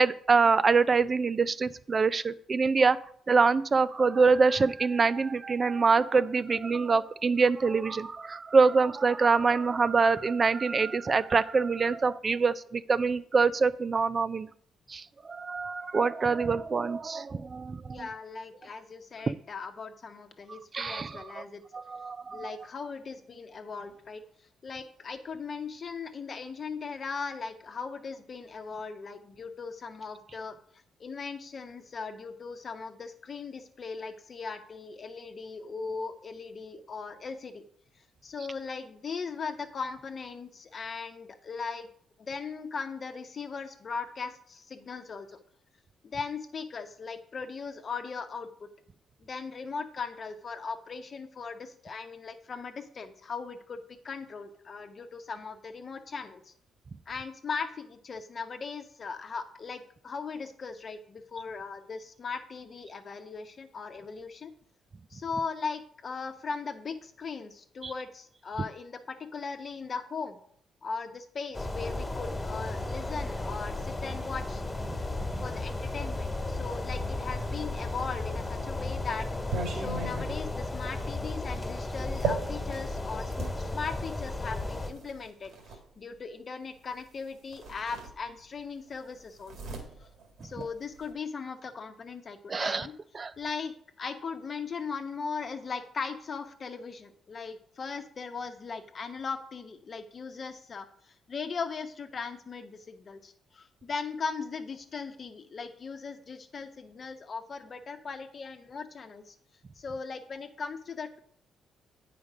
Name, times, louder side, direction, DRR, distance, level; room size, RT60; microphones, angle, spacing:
voice 1, 0.0-3.0 3.3-14.5 14.9-18.0 20.7-21.4 21.7-22.5 79.7-79.8 92.5-92.9 93.1-93.3, right 4 dB, 35° right, 14 dB, 0.3 m, -25 dB
voice 2, 17.9-21.6 22.3-24.2 24.6-30.6 31.0-37.6 38.2-41.9 42.2-45.4 46.0-48.7 49.2-56.5 57.1-64.5 65.1-70.4 70.8-74.6 75.4-79.3 79.5-89.6 90.0-90.1 90.4-92.9 93.4-109.3 109.7-111.2, left 5 dB, 45° left, 7 dB, 0.9 m, -38 dB
sound 1, 71.5-84.9, left 2 dB, 20° left, 1.5 m, -34 dB
sound 2, 78.8-83.6 84.5-85.8 87.0-87.2 87.5-88.6 88.9-91.1, right 3 dB, 80° right, 1.9 m, -38 dB
8.8 x 5.1 x 5.0 m, 0.62 s
cardioid pair, 85°, 0 cm